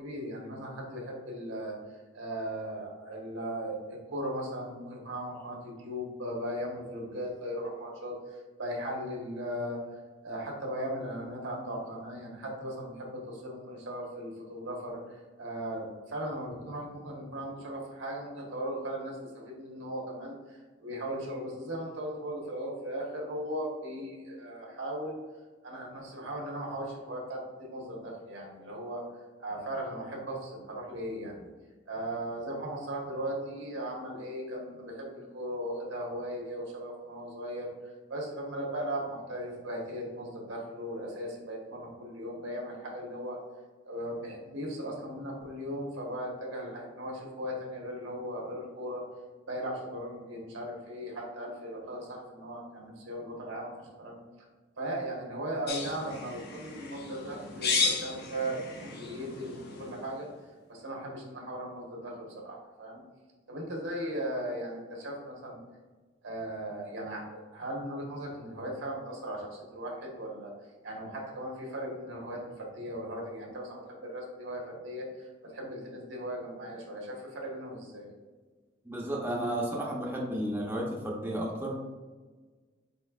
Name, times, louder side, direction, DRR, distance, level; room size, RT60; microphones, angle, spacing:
voice 1, 0.0-9.8 10.2-25.1 25.6-29.0 29.4-31.5 31.9-43.4 43.8-49.0 49.5-54.2 54.8-60.3 60.7-63.0 63.5-65.6 66.2-78.1, right 1 dB, 85° right, -2 dB, 1.3 m, -38 dB
sound 1, 55.7-60.2, left 4 dB, 55° left, 0.7 m, -34 dB
voice 2, 78.8-81.9, right 1 dB, 10° right, -3 dB, 0.7 m, -33 dB
4.4 x 4.2 x 2.4 m, 1.3 s
head